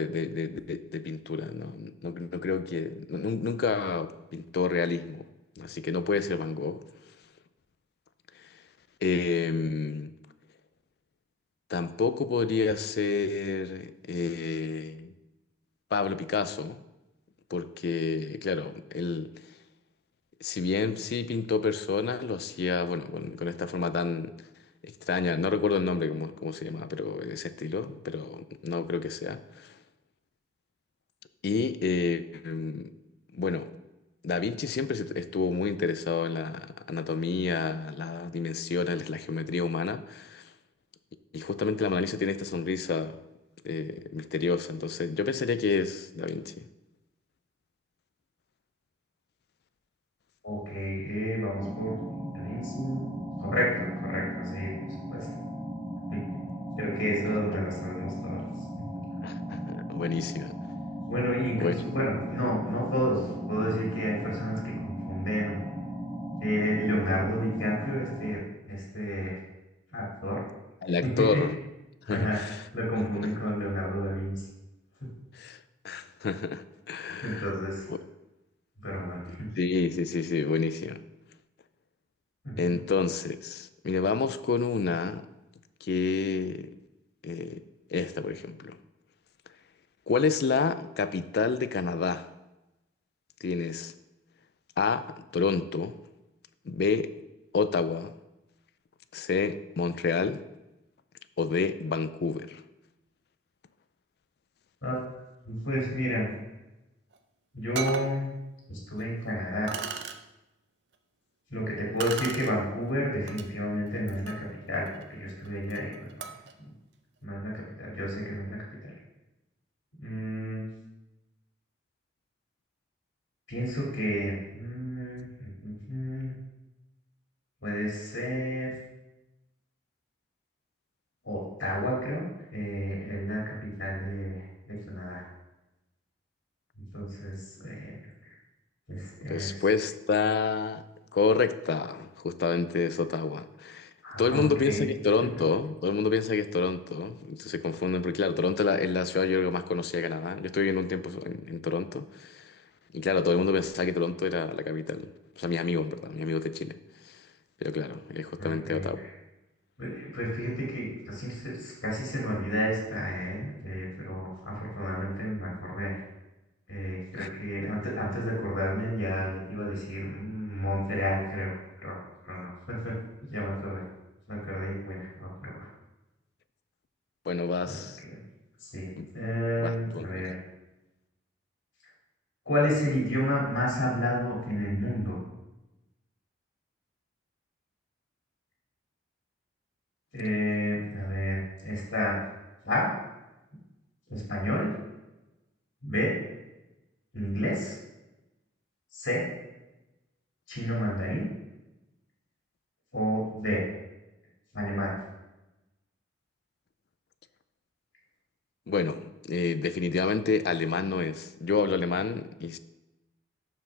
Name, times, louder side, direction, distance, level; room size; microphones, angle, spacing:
voice 1, 0.0-5.3 5.6-6.8 9.0-10.1 11.7-15.1 15.9-16.8 17.5-19.3 20.4-24.3 24.8-29.7 31.4-32.9 33.3-33.7 34.2-40.4 41.3-43.2 43.6-46.7 59.2-60.5 61.6-61.7 70.8-71.6 72.1-72.6 75.3-75.6 75.8-77.5 77.9-78.0 79.6-81.0 82.6-85.3 85.8-86.7 87.2-87.6 87.9-88.8 90.1-92.3 93.4-93.9 94.8-96.0 96.7-97.1 97.5-98.1 99.1-100.4 101.4-102.6 139.2-140.9 141.1-143.9 144.2-152.5 152.9-156.8 157.1-157.2 157.6-159.0 167.2-167.3 177.3-178.0 179.0-179.1 179.6-180.0 208.7-212.6, left 5 dB, 55° left, 0.3 m, -29 dB
voice 2, 50.4-53.1 53.4-54.7 55.1-55.3 56.1-56.4 56.8-58.4 61.1-65.6 66.4-69.3 69.9-70.4 71.0-71.4 72.1-72.4 72.7-74.4 77.2-77.9 78.8-79.5 82.4-82.6 104.8-105.0 105.5-106.3 107.5-108.3 108.7-109.7 111.5-116.3 117.2-118.6 118.8-118.9 120.0-120.6 123.5-126.3 127.6-128.7 131.2-132.2 132.5-133.5 133.8-135.3 136.8-138.0 138.2-138.3 138.9-139.6 144.0-144.9 158.4-159.1 159.8-166.0 166.7-171.6 171.8-172.0 172.2-172.9 173.3-173.8 174.3-175.7 177.7-177.8 178.6-180.4 182.5-185.2 190.1-192.2 192.6-192.9 194.1-194.7 195.8-196.1 197.1-197.8 198.9-199.2 200.5-201.3 202.9-203.6 204.5-204.9, equal, 80° left, 2.2 m, -31 dB
sound 1, 51.5-68.3, equal, ahead, 0.8 m, -37 dB
sound 2, 107.1-107.2 107.7-108.1 109.0-109.1 109.7-110.2 112.0-112.5 113.3-113.5 113.9-116.5, right 5 dB, 65° right, 0.6 m, -37 dB
11.0 x 4.7 x 3.3 m
head